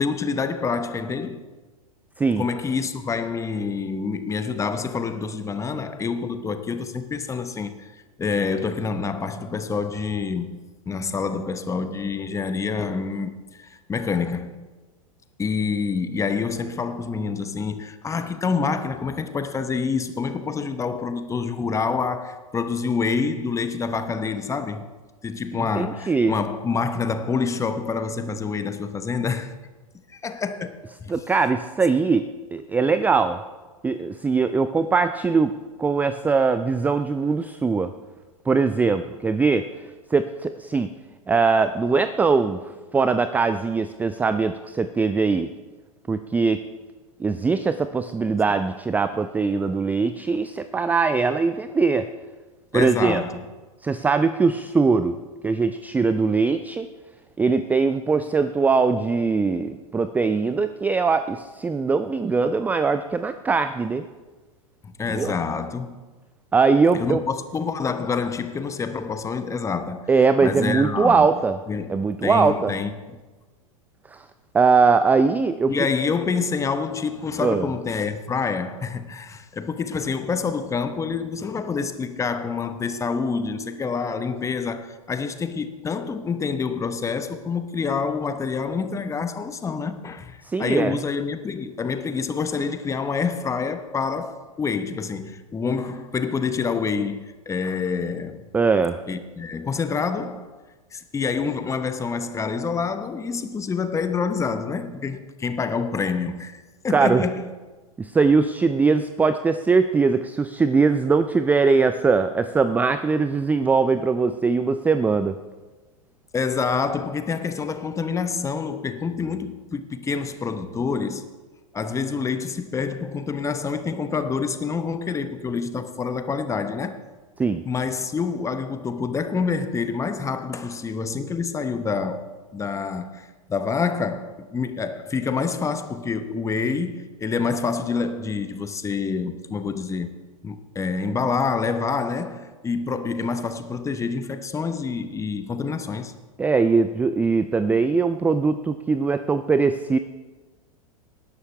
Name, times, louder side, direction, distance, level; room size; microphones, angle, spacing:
voice 1, 0.0-1.4 2.4-7.9 8.2-10.6 10.9-14.7 15.4-24.9 25.2-29.5 30.1-30.7 31.0-31.1 52.7-53.4 64.8-66.0 66.9-70.1 70.4-71.3 71.7-71.9 72.2-72.9 75.7-98.4 99.1-100.6 100.9-107.5 116.3-121.3 121.7-127.0 127.6-140.1 140.4-146.1, left 5 dB, 15° left, 0.9 m, -27 dB
voice 2, 25.6-26.3 31.1-33.4 33.8-35.5 35.8-37.9 38.5-39.7 40.1-40.9 41.3-42.6 42.9-45.5 46.1-46.6 47.2-52.1 52.7-53.2 53.8-55.2 55.4-56.9 57.4-64.1 65.2-65.3 66.5-67.2 70.1-71.6 71.9-72.7 74.1-74.2 74.5-75.7 77.4-77.7 90.4-91.0 98.5-99.0 106.9-107.2 108.0-115.4 127.4-127.6 146.4-150.0, right 4 dB, 10° right, 0.4 m, -21 dB
19.0 x 11.0 x 3.4 m
figure-of-eight pair, 95°, 19 cm